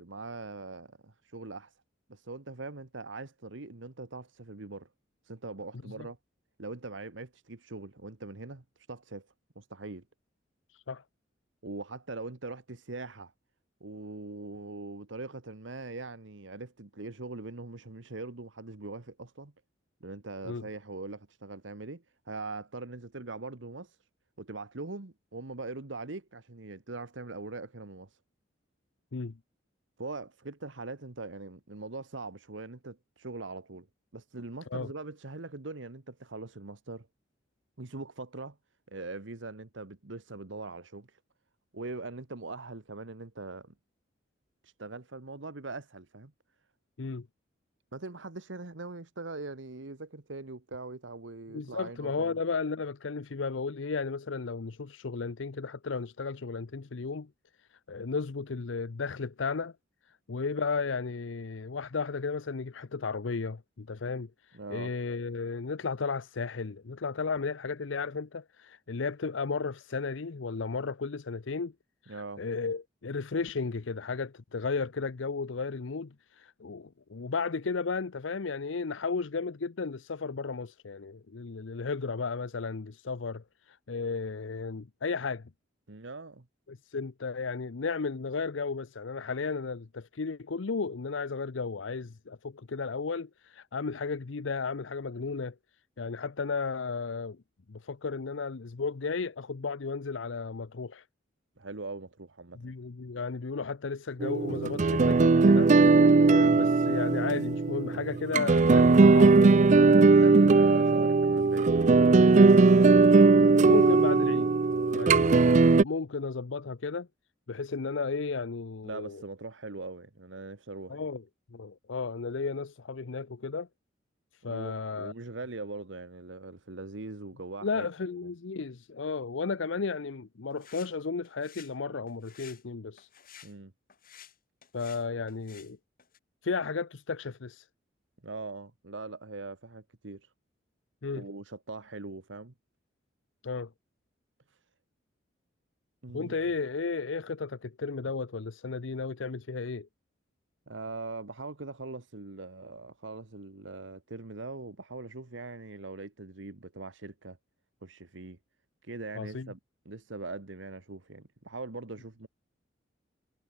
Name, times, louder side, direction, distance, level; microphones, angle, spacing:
voice 1, 0.0-1.7 2.1-4.9 5.2-6.2 6.6-9.3 9.5-10.0 11.6-13.3 13.8-19.5 20.0-24.0 24.4-28.2 30.0-33.9 34.1-37.1 37.8-38.6 38.9-41.2 41.7-43.7 44.6-46.3 47.9-52.4 64.5-64.9 72.1-72.4 85.9-86.5 101.6-102.6 109.7-113.0 118.8-121.1 124.5-128.2 133.4-133.7 138.2-140.3 141.1-142.5 144.5-144.6 146.0-146.3 150.7-157.4 157.8-158.4 158.8-159.6 159.8-162.3, right 3 dB, 75° right, 1.4 m, -41 dB
voice 2, 10.7-11.0 20.4-20.6 29.1-29.3 34.7-34.9 47.0-47.3 51.5-57.3 57.9-59.7 60.3-71.7 72.0-85.5 86.7-95.5 96.0-97.4 97.7-101.0 102.5-105.7 106.2-109.4 113.6-114.5 114.9-115.5 115.8-117.1 117.5-119.2 120.9-121.2 121.5-123.7 124.3-125.1 127.6-133.1 134.7-135.8 136.4-137.7 141.0-141.2 143.4-143.7 146.1-149.9 159.1-159.5, left 4 dB, 85° left, 0.7 m, -34 dB
sound 1, 104.2-115.8, right 3 dB, 40° right, 0.5 m, -20 dB
sound 2, 130.5-130.9 131.2-131.7 132.1-132.6 133.0-133.5 133.9-134.3 134.6-135.7 136.0-136.2, left 10 dB, 50° left, 3.2 m, -52 dB
head